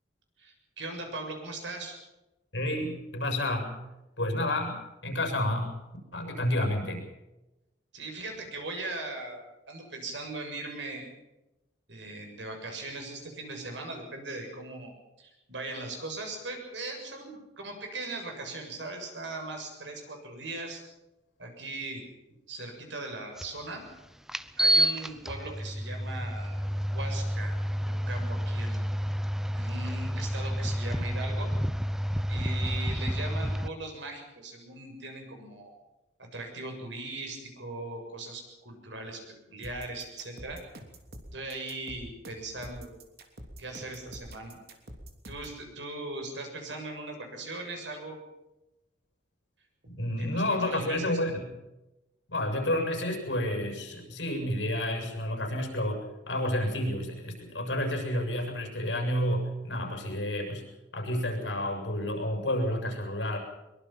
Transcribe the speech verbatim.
¿Qué onda, Pablo? ¿Cómo estás? Hey, ¿qué pasa? Pues nada, en casa, aquí tranquilamente. Sí, fíjate que voy a, ando pensando en irme eh, de vacaciones este fin de semana, depende de cómo vayan las cosas. Estoy, eh, son como pequeñas vacaciones, ¿sabes? Nada más tres, cuatro días aquí cerquita de la zona. Hay un pueblo que se llama Huasca, un campo aquí en, en un estado que se llama Hidalgo. Y les llaman pueblos mágicos, según tienen como atractivo turístico, cosas culturales peculiares, etcétera. Estoy ahí pensando qué hacer esta semana. ¿Tú, est- tú estás pensando en unas vacaciones, algo? ¿Tienes No, mucho tiempo vacaciones se libre? pueden. Bueno, dentro de los meses, pues sí, mi idea es unas vacaciones, pero algo sencillo. Este- este- otras veces he ido de viaje, pero este año, nada, pues iré pues, aquí cerca a un pueblo, a un pueblo, una casa rural.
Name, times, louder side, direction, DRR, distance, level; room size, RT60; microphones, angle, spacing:
voice 1, 0.4-1.9 7.9-9.4 9.7-11.1 11.9-14.9 15.2-20.8 21.4-22.0 22.5-23.8 24.6-26.6 26.9-27.5 27.8-28.8 29.5-31.5 32.3-35.7 36.2-39.2 39.5-40.6 41.3-42.9 43.6-44.5 45.3-48.2 50.2-51.2, right 2 dB, 80° right, 3 dB, 7.2 m, -39 dB
voice 2, 2.5-3.8 4.2-5.9 6.1-7.1 49.9-51.5 52.3-60.6 60.9-63.4, left 1 dB, 75° left, 3 dB, 6.9 m, -30 dB
sound 1, 23.4-23.5 24.3-33.7, equal, 5° right, 0.8 m, -29 dB
sound 2, 39.6-45.6, right 1 dB, 60° right, 3.2 m, -46 dB
23.5 x 22.5 x 5.9 m, 0.98 s
head